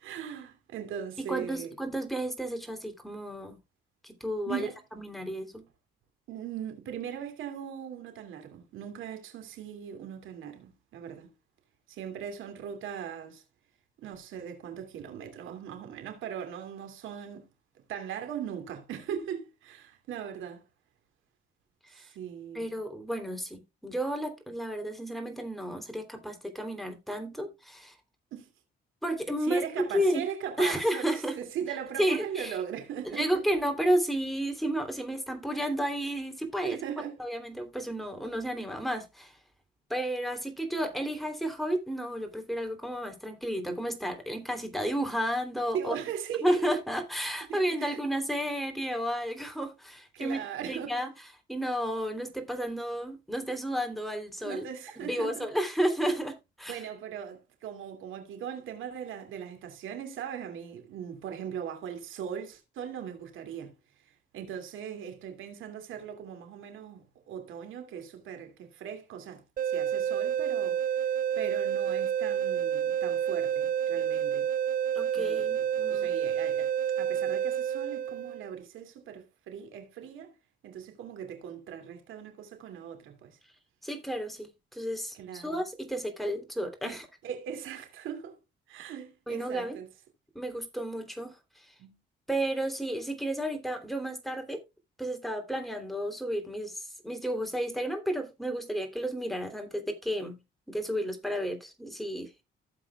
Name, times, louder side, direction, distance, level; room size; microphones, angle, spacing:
voice 1, 0.0-1.8 4.5-4.8 6.3-11.3 11.9-13.4 14.0-17.5 17.9-20.6 22.0-22.7 27.4-27.5 28.3-28.5 29.4-33.4 36.6-37.2 45.7-46.6 47.5-48.0 50.1-50.9 54.4-55.5 56.7-63.7 64.3-70.8 71.3-74.5 75.1-76.7 77.0-80.3 80.6-83.4 85.1-85.6 86.8-87.0 87.2-88.4 88.7-89.9 91.8-92.0, right 8 dB, 85° right, 2.6 m, -39 dB
voice 2, 1.2-3.6 4.0-4.7 5.0-5.7 21.9-22.1 22.5-27.9 29.0-29.6 29.9-30.2 30.6-31.4 32.0-32.5 33.0-36.8 37.2-39.3 39.9-46.0 46.4-50.4 50.7-51.1 51.5-54.6 55.0-56.8 74.9-76.1 83.8-87.1 89.3-89.8 90.3-91.3 92.3-94.6 95.0-100.3 100.7-102.4, right 1 dB, ahead, 3.2 m, -32 dB
sound 1, 69.6-78.5, right 9 dB, 45° right, 0.4 m, -29 dB
15.5 x 7.6 x 2.3 m
cardioid pair, 90°, 20 cm